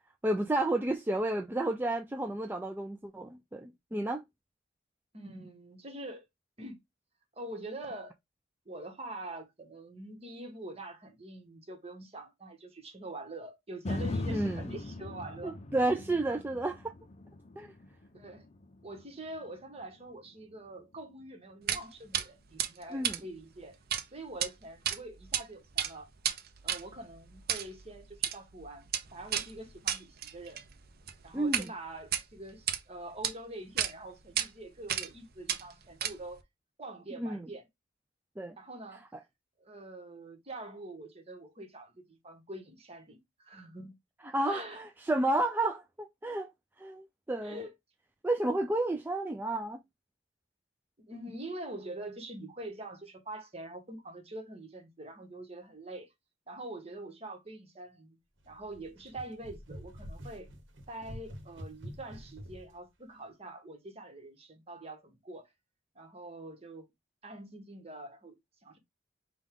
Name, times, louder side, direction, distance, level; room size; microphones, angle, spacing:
voice 1, 0.2-4.2 14.3-14.6 15.4-16.9 17.6-17.7 22.9-23.2 31.3-31.7 37.1-37.5 38.4-38.6 44.2-46.5 46.8-47.6 48.2-49.8, right 2 dB, 10° right, 0.4 m, -31 dB
voice 2, 5.1-6.3 6.6-6.8 7.3-8.1 8.6-15.6 16.3-16.4 18.1-18.5 18.8-23.8 24.1-26.1 26.6-30.6 31.2-36.4 36.8-37.6 38.6-39.0 39.6-43.9 44.4-44.8 47.4-47.7 51.0-56.1 56.5-58.2 58.5-60.5 60.9-65.5 65.9-66.9 67.2-68.8, right 2 dB, 35° right, 1.3 m, -45 dB
sound 1, 13.8-22.0 22.5-22.6, left 2 dB, 35° left, 0.5 m, -41 dB
sound 2, 21.7-21.8 22.1-22.3 22.6-24.0 24.3-24.5 24.8-25.4 25.7-31.7 32.0-32.8 33.2-33.3 33.8-33.9 34.4-34.5 34.9-35.2 35.5-36.4, right 10 dB, 55° right, 0.6 m, -33 dB
sound 3, 58.4-62.7, equal, 90° right, 1.1 m, -47 dB
5.3 x 2.4 x 3.7 m
head